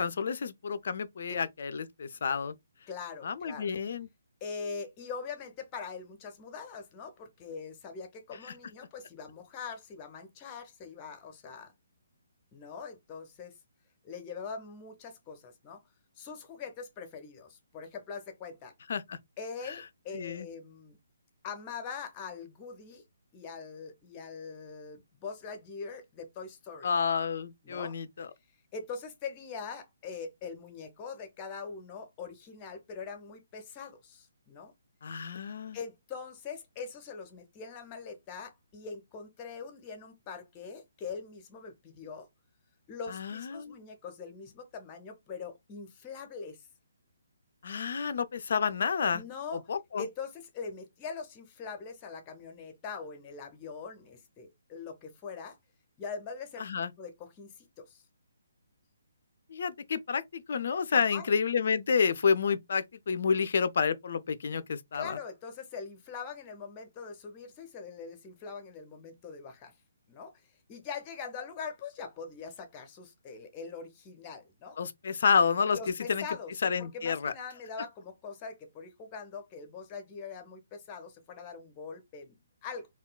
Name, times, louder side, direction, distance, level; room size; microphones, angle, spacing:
voice 1, 0.0-2.5 3.2-4.1 8.4-8.5 18.9-19.2 19.7-19.8 20.1-20.5 26.8-28.3 35.0-35.8 43.1-43.8 47.6-49.2 49.7-50.1 56.6-56.9 59.5-65.2 74.8-76.3 76.6-77.3, left 6 dB, 55° left, 0.4 m, -30 dB
voice 2, 2.9-3.7 4.4-11.7 12.5-13.5 14.0-15.8 16.2-18.7 19.4-21.0 21.4-23.0 23.3-26.9 27.6-27.9 28.7-34.7 35.7-42.3 42.9-46.7 49.1-49.6 50.0-55.6 56.0-56.6 57.0-58.0 60.9-61.3 64.9-69.7 70.1-70.3 70.7-74.8 75.7-76.5 76.8-82.9, left 5 dB, 25° left, 0.7 m, -42 dB
3.6 x 2.3 x 2.2 m
figure-of-eight pair, 140°, 0 cm